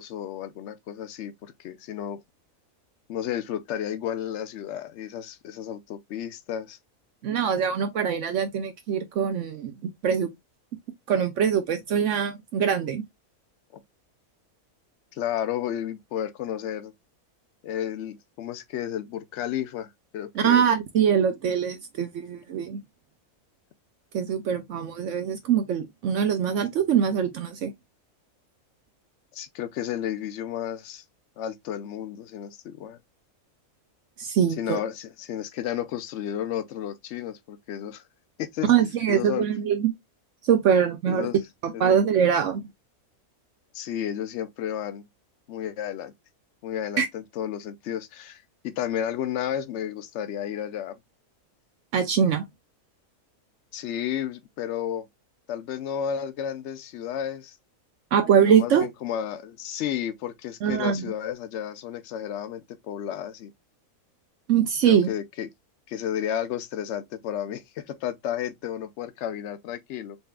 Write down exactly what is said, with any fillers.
o alguna cosa así, porque si no, no se disfrutaría igual la ciudad y esas, esas autopistas. No, o sea, uno para ir allá tiene que ir con, presu- con un presupuesto ya grande. Claro, y poder conocer el, ¿cómo es que es? El Burj Khalifa, creo que es. Ah, sí, el hotel este, sí, sí, sí, que es súper famoso. A veces como que el- uno de los más altos o el más alto, no sé. Sí, creo que es el edificio más alto del mundo, si no estoy mal. Si Sí, to- no, si, si no es que ya no construyeron otro los chinos, porque esos, esos, ah, sí, esos eso fue son, súper, mejor dicho, esos, papá esos, acelerado. sí, ellos siempre van muy adelante, muy adelante en todos los sentidos. Y también alguna vez me gustaría ir allá. A China. Sí, pero tal vez no a las grandes ciudades, ¿A sino más bien Pueblito? como a... Sí, porque es que las Ah, ciudades allá son exageradamente pobladas y creo sí, que, que, que sería algo estresante para mí ver tanta gente o no poder caminar tranquilo.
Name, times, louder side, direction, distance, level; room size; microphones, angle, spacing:
voice 1, 0.0-2.2 3.1-6.8 13.7-13.8 15.1-16.9 17.6-20.6 29.3-31.0 31.4-33.0 34.6-38.0 38.4-38.7 39.1-39.5 41.1-41.4 41.7-42.0 43.7-45.0 45.5-46.1 46.6-51.0 53.7-55.1 55.5-57.6 58.4-63.5 64.9-65.5 65.9-70.2, left 10 dB, 60° left, 0.8 m, -32 dB
voice 2, 7.2-10.3 11.1-13.0 20.3-22.8 24.1-27.7 34.2-34.8 38.6-39.9 40.4-41.3 41.6-42.6 47.0-47.1 51.9-52.4 58.1-58.9 60.6-61.0 64.5-65.1, right 8 dB, 65° right, 0.8 m, -23 dB
4.1 x 3.5 x 2.2 m
omnidirectional pair, 1.5 m